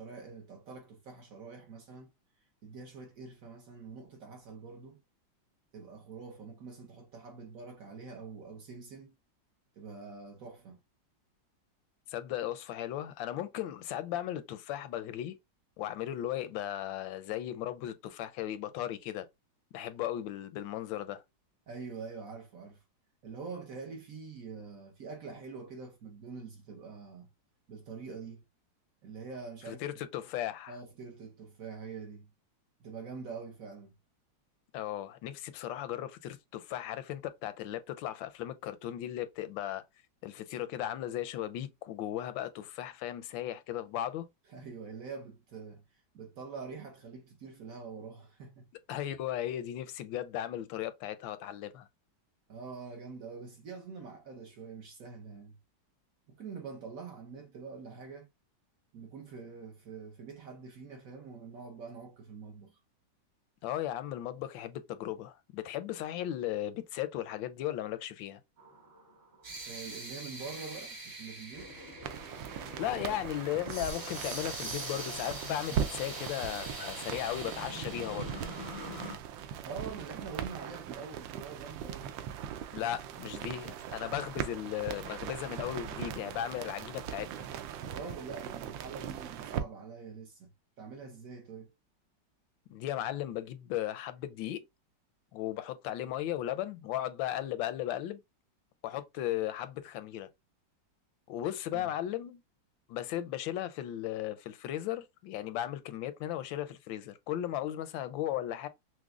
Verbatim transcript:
شرائح، تقطع لك تفاحة شرايح مثلا، تديها شوية قرفة مثلا ونقطة عسل برضو، تبقى خرافة. ممكن مثلا تحط حبة بركة عليها أو أو سمسم، تبقى تحفة. تصدق وصفة حلوة. أنا ممكن ساعات بعمل التفاح بغليه وأعمله اللي هو يبقى زي مربى التفاح كده، يبقى طري كده. بحبه قوي بال- بالمنظر ده. أيوه أيوه، عارفه عارفه. اللي هو بيتهيألي في في أكلة حلوة كده في ماكدونالدز بتبقى بالطريقة دي، اللي هي مش عارف. فطيرة اه، التفاح. فطيرة التفاح هي دي، بتبقى جامدة أوي فعلا. اه، نفسي بصراحة أجرب فطيرة التفاح. عارف أنت بتاعت اللي بتطلع في أفلام الكرتون دي، اللي بتبقى الفطيرة كده عاملة زي شبابيك وجواها بقى تفاح، فاهم، سايح كده في بعضه. أيوه، اللي هي بت بتطلع ريحة تخليك تطير في الهواء وراها. أيوه، هي دي. نفسي بجد أعمل الطريقة بتاعتها وأتعلمها. اه جامدة أوي، بس دي أظن معقدة شوية، مش سهلة يعني. ممكن نبقى نطلعها على النت بقى ولا حاجة، نكون في في في بيت حد فينا فاهم، ونقعد بقى نعك في المطبخ. اه يا عم، المطبخ يحب التجربة. بتحب صحيح البيتزات والحاجات دي ولا مالكش فيها؟ آه، اللي هي من بره بقى، مش اللي في البيت. لا يعني اللي احنا ممكن تعملها في البيت برضو. ساعات بعمل بيتزاية كده سريعة أوي بتعشى بيها برضو. اه، اللي احنا قلنا عليها في الأول دي، اه جامدة أوي. لا مش دي. أنا بخبز ال- بخبزها من أول وجديد، يعني بعمل العجينة بتاعتها. اه لا، يعني الحالة دي صعبة عليا لسه، بتعملها ازاي طيب؟ دي يا معلم بجيب حبة دقيق وبحط عليه مية ولبن واقعد بقى اقلب اقلب اقلب، واحط حبة خميرة. وبص بقى يا مم. معلم، بسيب بشيلها في ال- في الفريزر. يعني بعمل كميات منها واشيلها في الفريزر، كل ما عاوز مثلا جوع ولا حاجة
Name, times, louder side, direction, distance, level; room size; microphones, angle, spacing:
voice 1, 0.0-2.1 2.6-5.0 5.7-9.2 9.8-10.8 21.7-22.8 23.2-27.3 27.7-28.4 29.0-29.8 30.7-32.3 32.8-33.9 44.5-45.8 46.1-48.7 52.5-55.6 56.3-58.3 58.9-62.8 69.7-71.7 79.6-82.1 87.8-90.5 90.8-91.7 101.7-101.9, right 5 dB, 60° right, 1.0 m, -45 dB
voice 2, 12.1-15.4 15.8-19.3 19.7-21.2 29.7-30.8 34.7-39.8 40.2-44.3 48.9-51.9 63.6-68.4 72.8-78.4 82.7-87.5 92.7-94.6 95.3-98.2 98.8-100.3 101.3-102.4 102.9-108.7, left 12 dB, 85° left, 1.3 m, -36 dB
sound 1, 68.6-79.2, right 2 dB, 40° right, 1.3 m, -43 dB
sound 2, 72.0-89.6, right 9 dB, 85° right, 1.3 m, -40 dB
5.9 x 2.1 x 2.4 m
omnidirectional pair, 2.0 m